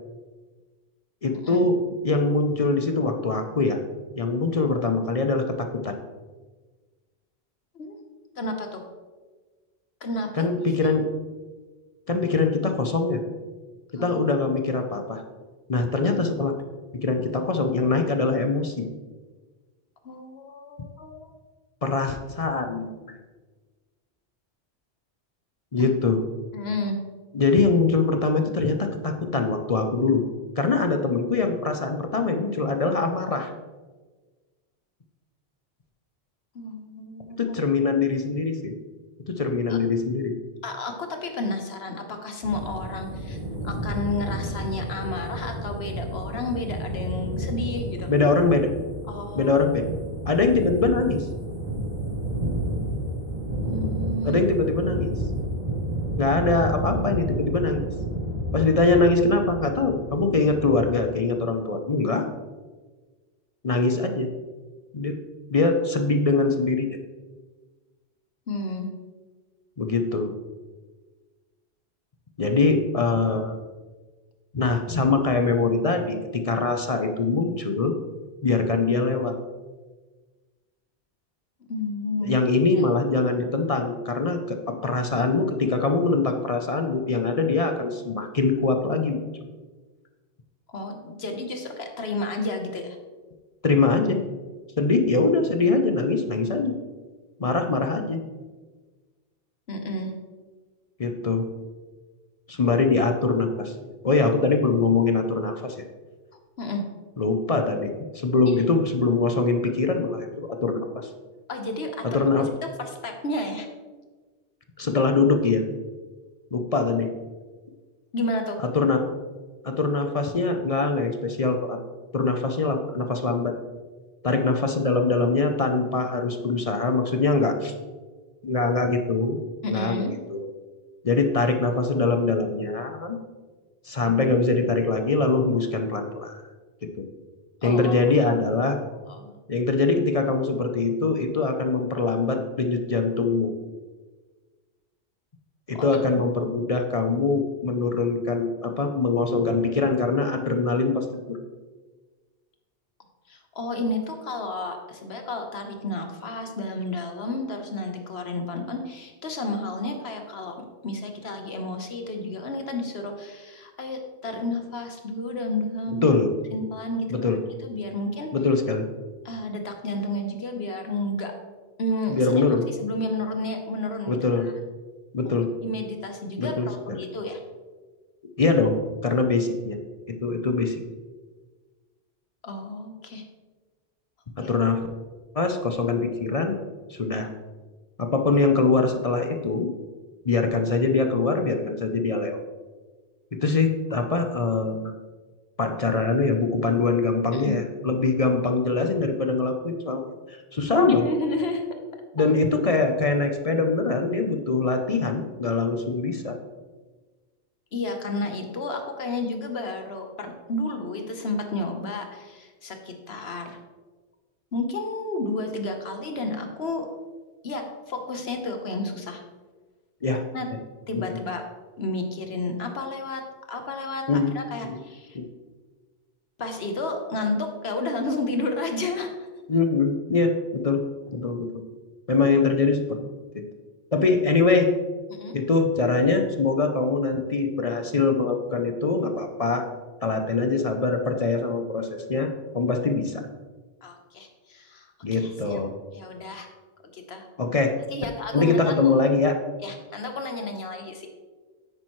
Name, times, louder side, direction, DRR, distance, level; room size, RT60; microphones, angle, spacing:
voice 1, 1.2-3.8 4.2-6.0 10.4-11.1 12.1-13.2 13.9-15.2 15.7-16.5 17.0-18.9 21.8-23.2 25.7-26.2 27.3-30.2 30.6-33.5 37.4-38.7 39.3-40.3 48.1-48.7 49.3-49.9 50.3-51.3 54.2-55.2 56.2-57.8 58.5-62.3 63.6-64.3 64.9-65.2 65.5-66.9 69.8-70.3 72.4-73.5 74.5-77.9 78.4-79.3 82.2-89.5 93.6-94.2 94.8-96.8 97.4-98.2 101.0-101.5 102.5-103.7 104.0-105.8 107.2-107.9 108.1-111.1 112.0-112.5 114.8-115.6 116.5-117.1 118.6-119.0 119.6-121.8 122.1-123.5 124.2-127.7 128.4-129.4 129.7-130.0 130.3-130.4 131.0-133.2 133.9-136.4 137.0-137.1 137.6-138.8 139.5-143.5 145.7-151.4 165.9-166.3 167.1-167.4 168.3-168.8 172.1-172.7 174.1-174.5 175.1-175.5 176.4-177.0 178.4-178.8 179.0-179.8 180.1-180.8 184.4-184.8 185.3-186.6 186.9-187.3 188.0-189.7 190.2-192.4 193.3-194.9 195.6-201.1 202.1-206.4 220.0-220.2 220.5-220.6 220.9-221.2 224.1-224.3 224.6-224.8 225.1-225.3 229.5-230.8 231.1-231.5 232.1-233.0 233.3-233.4 233.9-234.7 235.3-239.7 240.0-242.3 242.5-243.2 245.0-245.7 247.4-247.7 248.3-249.4, left 4 dB, 40° left, 5 dB, 0.6 m, -23 dB
voice 2, 8.4-8.8 10.0-10.5 13.9-14.1 16.0-16.2 20.0-21.3 25.8-25.9 26.5-27.0 36.5-37.4 39.7-39.8 40.6-43.4 43.6-48.1 49.1-49.5 53.6-54.4 68.5-68.9 81.7-82.4 90.7-93.0 99.7-100.1 106.6-106.8 111.5-112.2 112.8-113.7 118.1-118.6 129.6-130.2 134.0-134.2 137.6-138.4 139.1-139.4 145.7-145.9 153.3-166.0 166.5-167.2 167.4-168.3 169.2-171.3 171.8-174.2 175.2-175.3 175.6-177.4 182.4-183.2 184.4-184.5 197.3-197.5 200.7-201.8 207.7-213.6 214.5-216.9 217.4-219.2 220.3-220.5 220.9-221.4 221.8-223.2 223.5-225.2 226.4-229.1 231.1-231.2 235.1-235.3 243.8-245.6 245.9-246.5 246.9-247.3 247.9-248.9 249.6-251.1, left 2 dB, 65° left, 5 dB, 1.3 m, -31 dB
sound 1, 42.4-60.8, right 1 dB, 40° right, 1.7 m, -31 dB
9.6 x 8.7 x 3.1 m, 1.3 s
omnidirectional pair, 1.1 m